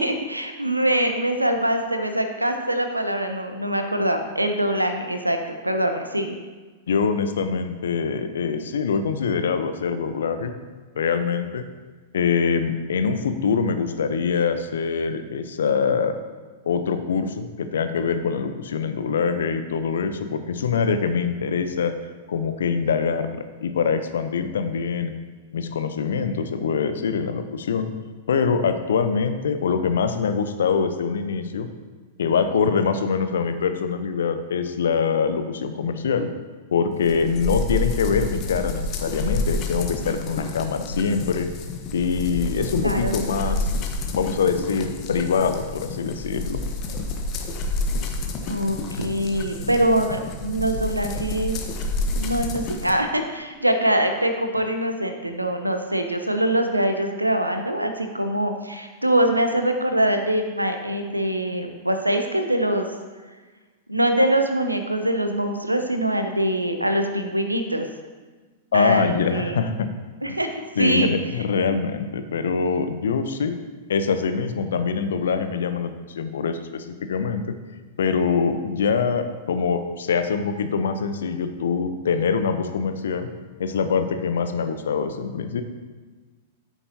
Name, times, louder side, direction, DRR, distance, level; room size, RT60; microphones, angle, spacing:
voice 1, 0.0-5.4 5.6-6.3 42.8-43.1 48.5-51.6 52.2-62.9 63.9-67.9 68.7-69.6 70.2-70.5 70.8-71.1, right 1 dB, 90° right, 6 dB, 0.9 m, -23 dB
voice 2, 6.9-10.5 11.0-11.6 12.1-16.1 16.7-21.9 22.3-23.3 23.6-25.1 25.5-27.9 28.3-31.7 32.2-36.3 36.7-41.5 41.9-43.7 44.1-46.6 68.7-69.9 70.8-73.5 73.9-77.4 78.0-83.3 83.6-85.6, left 5 dB, 65° left, 9 dB, 0.8 m, -24 dB
sound 1, 37.0-52.9, left 2 dB, 35° left, 1.1 m, -29 dB
13.5 x 7.0 x 2.9 m, 1.3 s
figure-of-eight pair, 100°, 0 cm